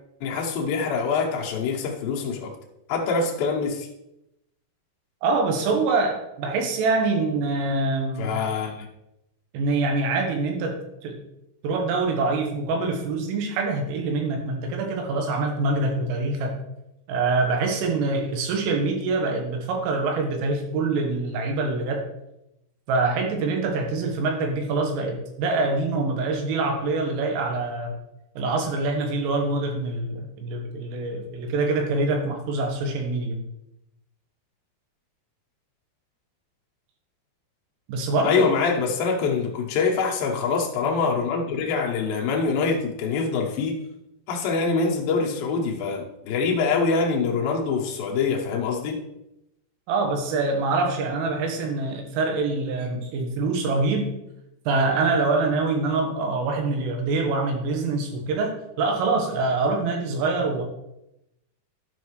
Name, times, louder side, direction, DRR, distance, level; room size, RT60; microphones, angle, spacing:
voice 1, 0.2-2.6 2.9-3.9 8.2-8.9 38.2-43.8 44.3-49.0, left 4 dB, 80° left, -1 dB, 2.1 m, -24 dB
voice 2, 5.2-8.3 9.5-11.2 11.6-16.6 17.1-22.0 22.9-28.0 28.4-33.4 37.9-38.5 49.9-54.1 54.7-60.6, right 3 dB, 90° right, 2 dB, 3.8 m, -25 dB
11.0 x 5.8 x 3.1 m, 0.86 s
omnidirectional pair, 5.6 m